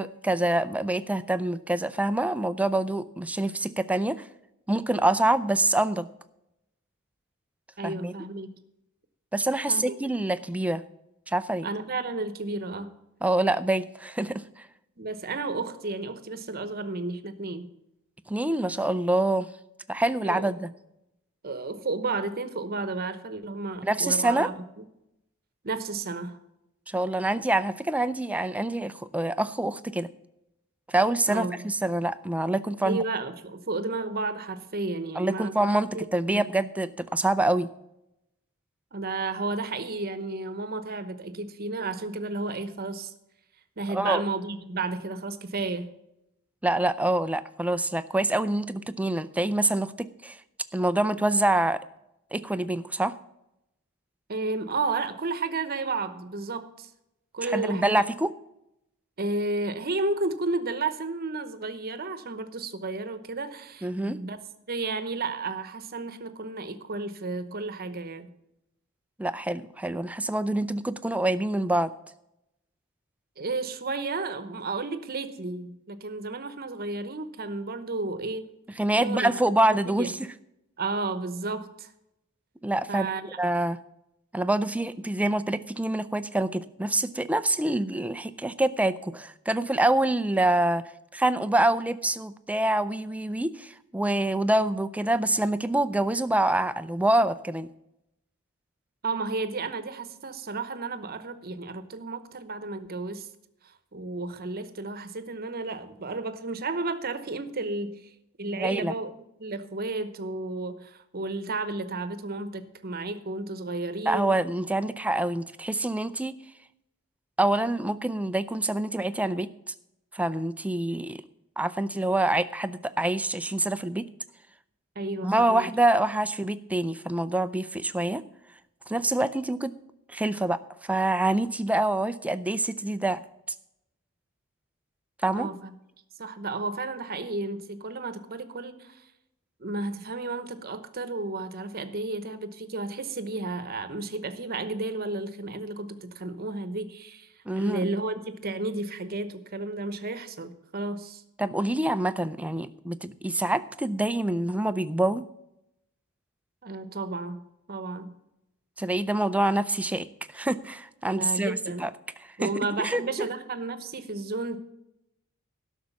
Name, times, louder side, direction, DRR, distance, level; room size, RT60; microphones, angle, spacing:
voice 1, 0.0-4.3 4.7-6.1 7.8-8.1 9.3-10.8 11.3-11.7 13.2-14.7 18.3-19.5 19.9-20.7 23.8-24.5 26.9-30.1 30.9-33.0 35.2-37.7 43.9-44.2 46.6-50.4 50.7-51.8 52.3-53.2 57.4-58.3 63.8-64.2 69.2-71.9 78.8-80.1 82.6-83.1 83.4-83.8 84.3-90.8 91.1-97.7 108.6-108.9 114.1-116.3 117.4-119.5 120.1-121.2 121.6-124.1 125.2-128.2 128.9-129.7 130.1-133.2 135.2-135.5 147.5-147.8 151.4-155.2 158.8-160.1 160.3-161.9 162.4-162.5 162.8-163.0, right 1 dB, 5° right, 13 dB, 0.4 m, -26 dB
voice 2, 7.8-8.5 9.7-10.0 11.6-12.9 15.0-17.7 20.2-20.5 21.4-24.8 25.6-26.4 31.3-31.7 32.8-35.6 35.9-36.5 38.9-43.1 43.8-45.9 54.3-56.9 57.3-58.0 59.2-64.4 64.7-68.3 73.4-78.5 79.0-79.3 80.0-80.1 80.8-81.9 82.9-83.4 99.0-103.3 103.6-108.0 108.4-109.1 109.4-114.3 124.9-125.7 135.3-135.7 136.2-139.0 139.6-147.3 147.6-151.2 156.6-157.4 157.7-158.1 161.1-161.8 162.4-164.6, right 3 dB, 45° right, 11 dB, 1.0 m, -32 dB
12.0 x 6.4 x 7.1 m, 0.84 s
head